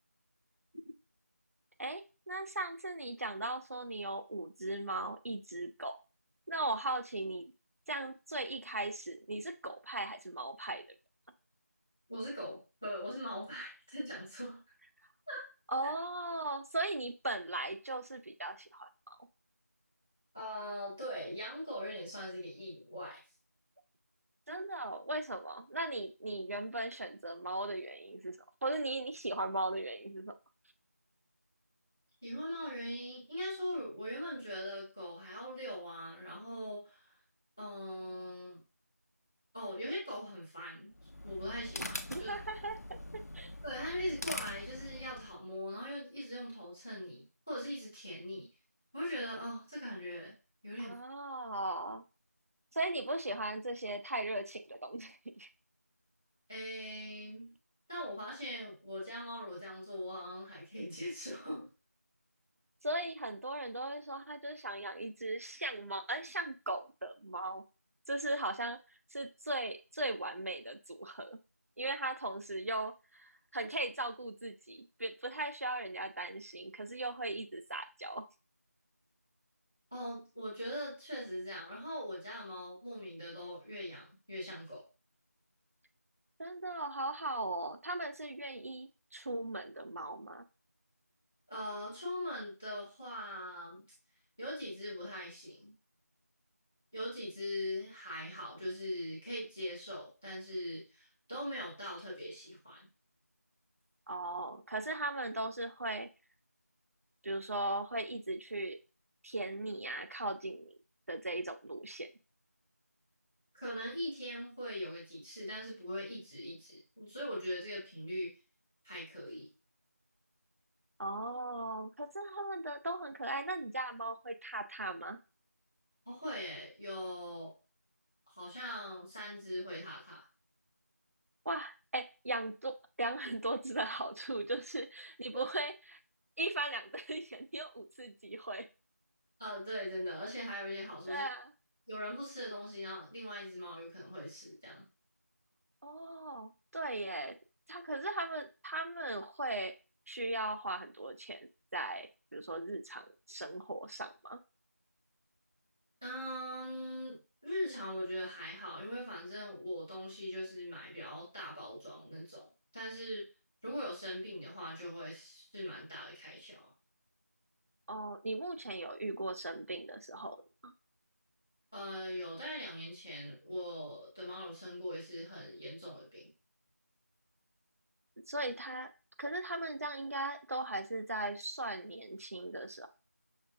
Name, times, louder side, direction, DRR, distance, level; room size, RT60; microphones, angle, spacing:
voice 1, 1.8-6.0 6.5-7.5 7.9-10.8 15.7-19.2 24.5-28.4 28.6-30.4 42.1-43.5 50.8-52.0 52.7-55.5 62.8-67.6 68.1-68.8 69.1-71.4 71.8-78.3 86.4-90.4 104.1-106.1 107.2-108.8 109.2-110.7 111.1-112.1 121.0-125.2 131.5-136.0 136.4-138.7 141.1-141.5 145.8-147.4 147.7-149.7 150.1-154.4 167.9-170.4 170.6-170.7 178.3-178.9 179.2-182.9, right 2 dB, 60° right, 8 dB, 0.4 m, -38 dB
voice 2, 12.1-14.6 15.3-15.4 20.3-23.2 32.2-37.1 37.6-38.6 39.5-40.9 41.2-42.3 43.6-48.5 48.9-50.3 50.6-51.0 56.5-57.5 57.9-61.7 79.9-84.8 91.5-93.8 94.4-95.7 96.9-102.8 113.5-118.3 118.8-119.5 126.1-127.5 128.4-130.2 135.3-135.4 139.4-141.3 141.9-144.8 156.0-157.2 157.4-162.5 162.7-163.3 163.6-166.7 171.7-176.3, equal, 10° left, -8 dB, 0.6 m, -41 dB
sound 1, 40.9-45.4, left 2 dB, 70° left, 0.6 m, -43 dB
6.2 x 2.4 x 2.5 m, 0.31 s
figure-of-eight pair, 180°, 9 cm